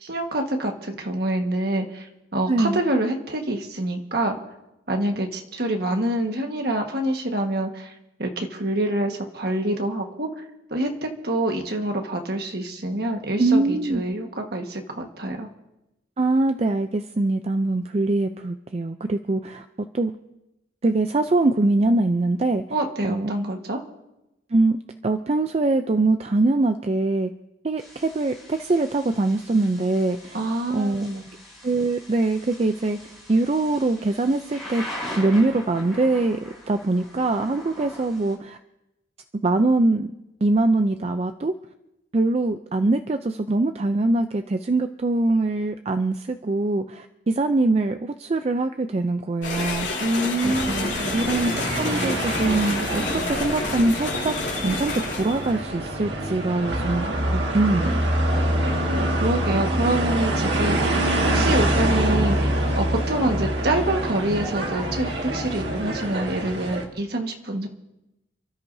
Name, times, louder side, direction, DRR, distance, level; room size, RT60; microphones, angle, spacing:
voice 1, 0.0-2.1 2.3-4.4 4.9-7.9 8.2-10.4 10.7-15.5 22.7-23.8 30.3-31.2 50.0-51.3 59.0-67.7, right 1 dB, 60° right, 3 dB, 1.5 m, -26 dB
voice 2, 2.5-2.8 13.4-14.0 16.2-20.1 20.8-22.6 23.0-23.3 24.5-24.8 25.0-27.3 27.6-30.4 30.7-31.1 31.6-34.9 35.2-38.6 39.4-40.1 40.4-41.5 42.1-50.1 50.4-58.0, right 2 dB, 35° right, 7 dB, 0.4 m, -23 dB
Thunder / Rain, 27.8-38.3, left 1 dB, ahead, 6.7 m, -41 dB
sound 1, 49.4-55.5, left 3 dB, 80° left, 2.9 m, -29 dB
sound 2, 50.4-66.9, right 1 dB, 80° right, 1.9 m, -25 dB
28.5 x 13.0 x 2.7 m, 0.93 s
head